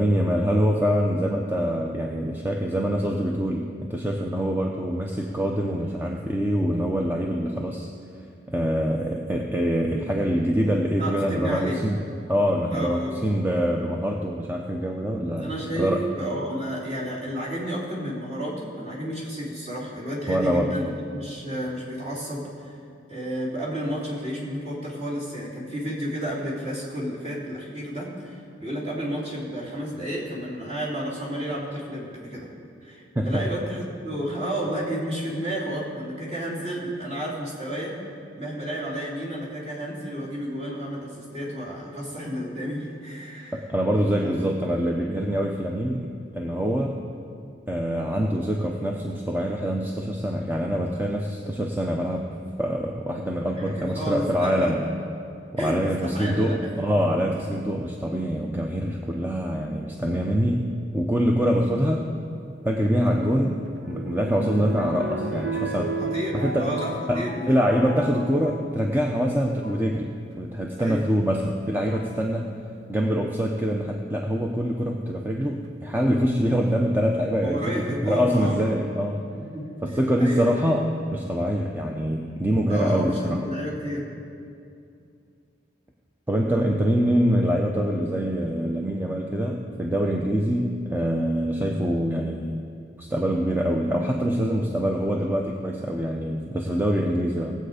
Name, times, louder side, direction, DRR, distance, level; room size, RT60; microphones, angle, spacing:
voice 1, 0.0-7.9 8.5-12.0 12.3-15.5 15.8-16.1 20.3-20.7 33.2-33.5 43.5-47.0 47.7-52.2 52.6-54.8 55.5-62.1 62.6-66.0 66.3-66.7 67.1-70.1 70.4-72.5 72.9-79.2 79.8-83.4 86.3-92.6 93.0-97.5, equal, 10° right, 1 dB, 0.6 m, -25 dB
voice 2, 11.0-11.8 12.7-13.2 15.4-20.8 21.1-22.8 23.1-32.5 32.8-38.1 38.4-43.6 44.2-44.3 53.5-54.7 55.6-56.7 66.0-67.4 67.7-67.9 70.8-71.0 77.4-78.6 79.5-79.7 80.2-80.7 82.7-84.1, equal, 35° right, -6 dB, 3.1 m, -31 dB
sound 1, 63.1-68.7 69.4-69.9 71.1-71.2 71.9-72.2 74.3-75.0 75.6-75.7 76.0-76.1, right 2 dB, 70° right, 0.7 m, -34 dB
18.0 x 7.8 x 4.9 m, 2.5 s
head